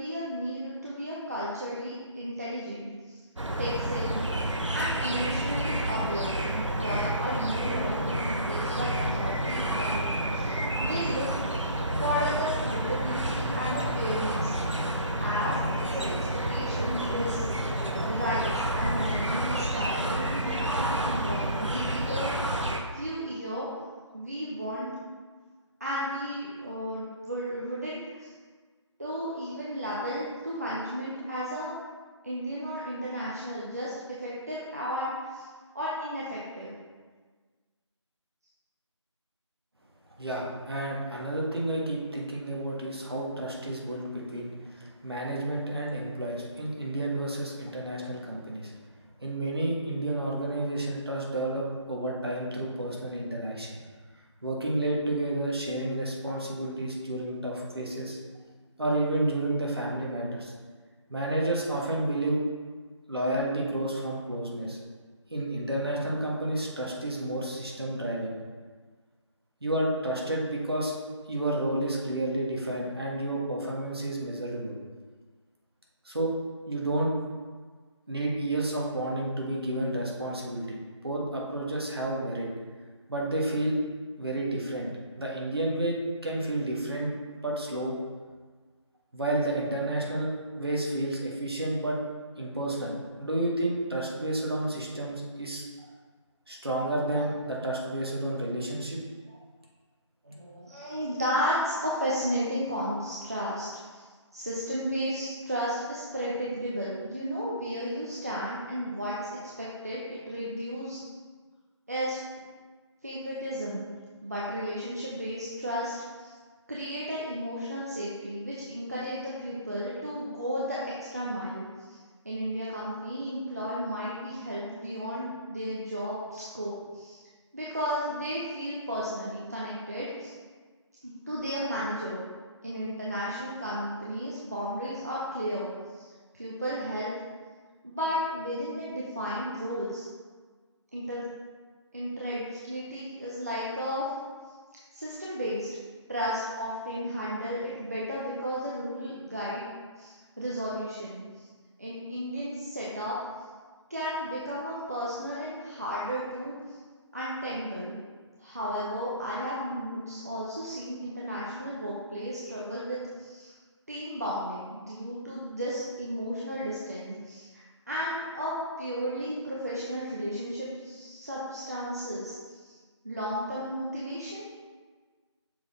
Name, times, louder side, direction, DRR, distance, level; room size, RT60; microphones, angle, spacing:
voice 1, 0.0-3.1 3.6-4.3 4.7-11.3 12.0-14.6 15.2-17.5 18.1-22.6 22.9-23.7 24.1-24.9 25.8-28.3 29.0-31.8 32.2-35.5 35.7-36.8 100.2-104.0 104.3-109.2 109.6-111.0 111.9-112.2 113.0-113.9 114.2-116.3 116.7-120.8 121.1-122.0 122.2-127.2 127.5-130.3 131.0-132.2 132.6-135.7 136.0-136.1 136.3-137.1 137.8-140.0 140.9-141.3 141.9-144.1 144.9-145.7 146.1-149.7 150.0-151.4 151.8-153.2 153.9-156.5 157.1-158.0 158.4-163.5 163.9-168.5 168.8-172.8 173.0-174.4, equal, 30° right, -7 dB, 0.7 m, -33 dB
sound 1, 3.4-22.8, right 1 dB, 75° right, 0.9 m, -29 dB
voice 2, 40.2-48.7 49.2-53.8 54.4-58.2 58.8-60.5 61.1-62.4 63.1-64.8 65.3-68.3 69.6-70.9 71.3-74.8 76.0-76.3 76.7-77.1 78.1-82.5 83.1-83.8 84.2-84.9 85.2-86.0 86.2-87.1 87.4-88.0 89.1-92.0 92.4-95.6 96.5-99.0, right 1 dB, 55° right, -3 dB, 1.5 m, -30 dB
6.8 x 3.9 x 3.9 m, 1.5 s
figure-of-eight pair, 170°, 16 cm